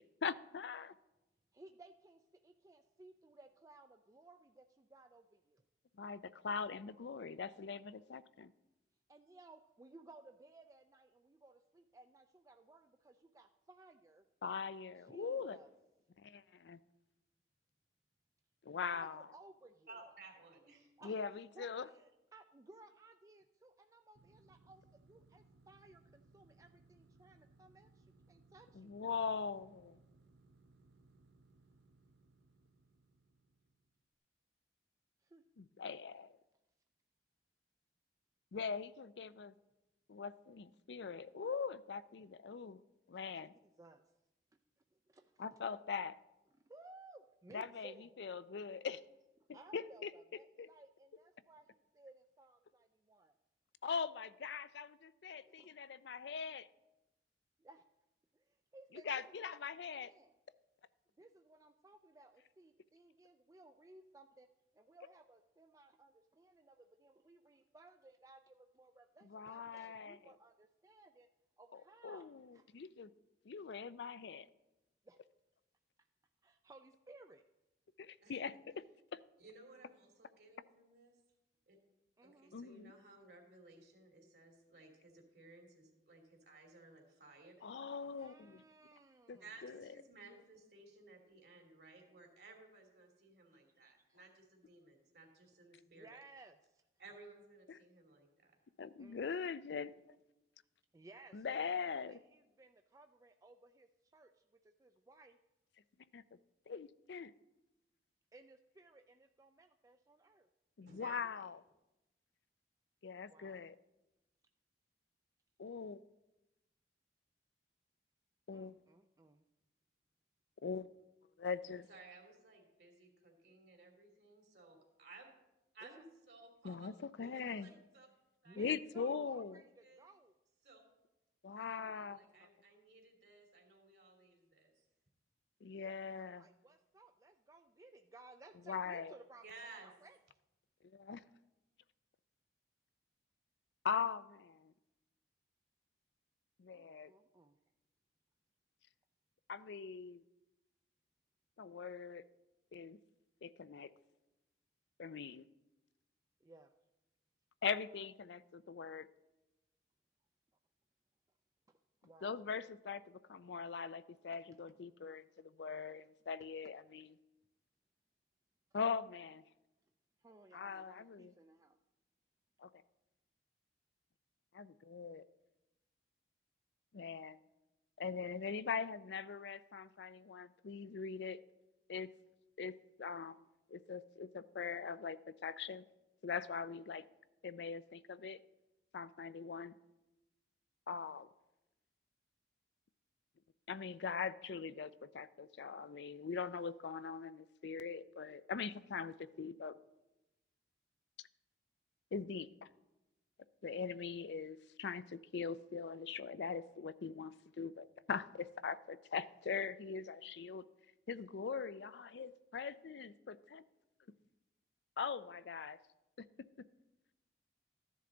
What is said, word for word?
he, they can't see, it can't see through that cloud of glory that you got over you. Right, the cloud and the glory. That's the name of the section. And, you know, when you go to bed at night and when you go to sleep at night, you don't got to worry because you got fire. Fire. Ooh, man. Wow. Over you. Oh, yeah, me too. I, girl, I did too. And I'm over here like, oh, so you, it's fire consuming everything trying to come at you. Can't touch you. Whoa. Bad. Yeah, he just gave us what's in spirit. Ooh, exactly. The, ooh, man. Jesus. I felt that. Ooh, that made me feel good. I felt that. Like, and that's why he said in Psalms ninety-one. Oh my gosh, I was just saying, thinking that in my head. You guys get out of my head. This is what I'm talking about. And see, the thing is, we'll read something and we'll have a semi-understanding of it, but then we read further and God give us more revelation. Right. Deeper understanding of how. Ooh, you just, you read my head. Holy Spirit. Yes. You know what I'm also getting from this? It, okay, mm-hmm. So you know how in Revelation it says, like, his appearance is, like, his eyes are like fire? Oh. Mm. That's good. His manifestation at the end, right? Where everybody's going to see him like that. Not just the demons, not just in the spirit. Yes. Everyone's going to see him like that. That's good, Jen. Yes. Man. And he's been the covering over his church, which is his wife. His manifestation. In the spirit, and it's going to manifest on earth. Wow. Yeah, that's wow. good. Ooh. Ooh. Mm, that's just... Sorry, I was like busy cooking and everything, so I'm I'm so no, it's okay. Like, so Me too. So wow. Like I, I needed this. I know we all needed this. Yeah. Like, what's up? Let's go get it, God. Let's take right. you to the promised land. Yes. Yeah. Oh man. Man. Mm-mm. I mean, the word is, it connects for me. Yeah. Everything connects with the word. Wow. Those verses start to become more alive, like you said, you go deeper into the word and study it. I mean, oh man. Oh, yeah, I, I really, in the house. Okay. That's good. Man. And then if anybody has never read Psalms ninety-one, please read it. It's it's um it's a it's a prayer of like protection. So that's why we like it made us think of it. Psalms ninety-one. Um I mean, God truly does protect us, y'all. I mean, we don't know what's going on in the spirit, but I mean sometimes we can see, but it's deep. The enemy is trying to kill, steal, and destroy. That is what he wants to do. But God is our protector. He is our shield. His glory, y'all, his presence protects us. Oh, my gosh.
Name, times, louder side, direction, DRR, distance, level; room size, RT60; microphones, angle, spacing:
voice 1, 0.2-0.9 6.0-8.5 14.4-15.6 16.2-16.8 18.6-19.2 21.0-21.3 21.6-21.9 28.8-30.0 35.6-36.4 38.5-39.5 40.1-42.8 43.1-43.5 45.4-46.2 47.5-47.9 48.2-49.0 49.7-50.1 50.6-50.7 53.8-56.7 59.1-60.1 69.3-70.2 72.0-73.1 73.5-74.5 78.0-78.8 82.5-82.9 87.6-88.6 89.3-89.8 97.7-97.8 98.8-99.9 101.3-102.2 106.1-106.2 106.7-107.3 110.8-111.6 113.0-113.8 115.6-116.0 118.5-118.8 120.6-120.9 121.4-121.9 126.6-127.7 128.6-129.6 131.4-132.2 135.6-136.5 138.7-139.1 140.9-141.2 143.8-144.7 146.6-147.1 149.5-150.2 151.6-152.2 152.7-153.0 153.4-153.9 155.0-155.5 157.6-159.1 162.2-167.1 168.7-169.4 170.5-171.3 172.6-172.7 174.5-175.2 176.9-177.4 178.0-181.4 181.9-182.1 182.6-182.7 183.0-183.4 183.7-185.8 186.2-187.0 187.4-188.4 188.9-189.7 190.9-191.3 193.7-199.7 202.1-202.5 203.6-210.6 211.1-213.6 215.0-215.8, left 6 dB, 80° left, 16 dB, 0.4 m, -41 dB
voice 2, 1.5-5.6 9.1-14.3 15.0-15.7 18.8-20.0 21.0-21.2 21.5-28.9 35.2-35.4 43.2-44.0 44.9-45.6 46.5-48.2 49.5-53.4 55.3-55.7 57.6-57.8 58.3-60.4 61.2-64.5 64.7-71.3 71.6-72.7 75.0-75.2 76.4-77.4 82.2-82.5 88.2-89.5 93.8-94.2 95.9-96.9 99.0-99.5 100.9-105.4 108.3-110.5 113.2-113.7 118.5-119.4 125.8-125.9 128.5-130.3 136.2-140.2 146.7-147.6 156.4-156.7 161.7-162.5 164.3-164.6 170.2-171.8, right 2 dB, 20° right, 6 dB, 0.4 m, -60 dB
voice 3, 19.9-20.9 78.2-78.4 79.4-81.2 81.7-81.8 82.2-87.5 89.4-96.2 97.0-98.6 110.8-111.4 121.7-125.3 125.7-126.9 127.2-128.1 128.4-128.6 129.8-130.0 130.6-130.8 131.7-134.9 139.4-139.9, right 3 dB, 65° right, 2 dB, 2.9 m, -58 dB
sound 1, 24.2-34.0, right 3 dB, 85° right, 0.7 m, -67 dB
14.5 x 10.0 x 3.8 m, 0.96 s
head